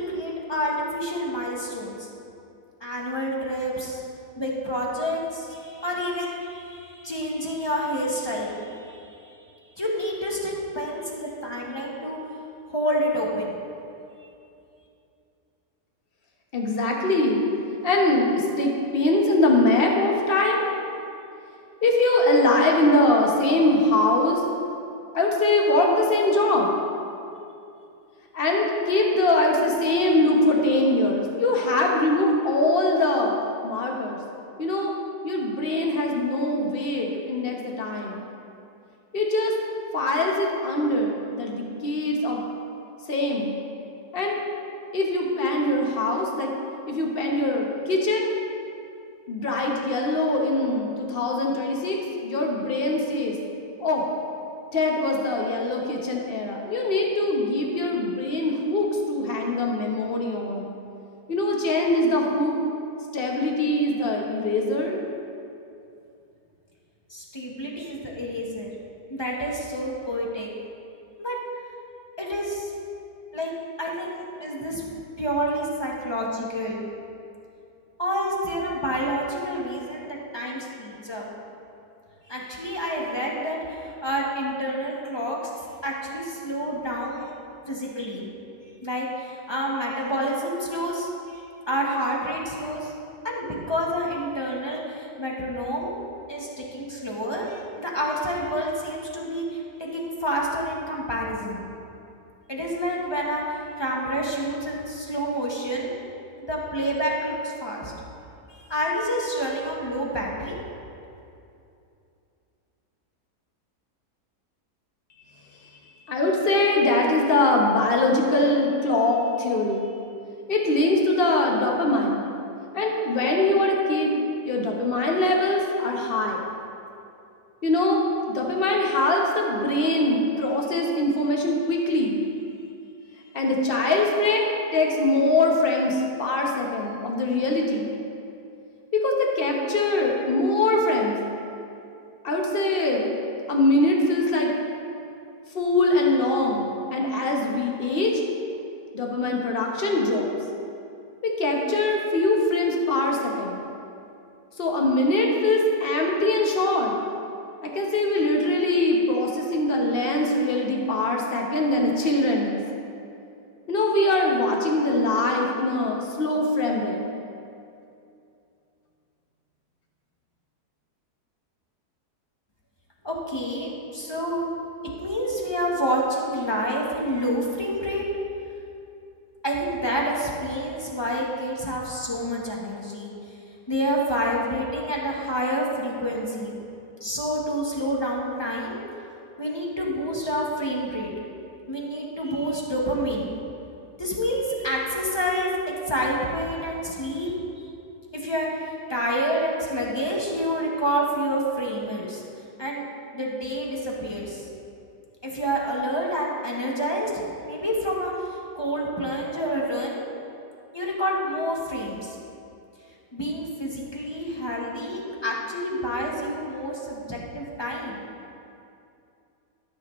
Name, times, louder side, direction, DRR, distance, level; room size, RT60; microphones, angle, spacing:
voice 1, 0.0-2.1 2.8-4.0 4.4-9.2 9.8-12.2 12.7-13.6 67.1-68.7 69.1-70.5 71.2-71.4 72.2-72.7 73.3-73.5 73.8-74.8 75.2-76.8 78.0-81.3 82.3-87.3 87.7-88.3 88.8-92.9 93.2-101.7 102.5-106.0 106.4-107.9 108.5-110.6 173.0-174.4 175.0-178.0 179.4-183.1 183.7-186.6 187.0-188.8 189.4-191.1 191.7-193.3 194.0-195.5 195.9-197.3 198.1-202.2 202.6-202.8 203.1-204.5 205.2-210.1 210.7-212.2 213.1-218.0, equal, 20° left, -3 dB, 0.7 m, -28 dB
voice 2, 16.5-17.4 17.8-20.6 21.8-24.4 25.1-26.7 28.3-33.4 33.6-34.2 34.6-34.9 35.2-38.2 39.1-39.5 39.9-42.4 43.1-43.6 44.1-44.4 44.9-46.5 46.9-48.3 49.3-53.3 53.8-54.0 54.7-60.7 61.3-62.6 63.1-65.0 116.1-119.9 120.5-122.2 122.7-124.1 124.4-126.4 127.6-128.0 128.3-132.2 133.3-137.9 138.9-141.2 142.2-143.1 143.5-144.5 145.5-148.1 148.9-150.3 151.2-153.6 154.6-156.9 157.6-162.6 163.7-167.0, left 2 dB, 40° left, 0 dB, 1.1 m, -22 dB
13.0 x 6.8 x 3.0 m, 2.6 s
omnidirectional pair, 1.7 m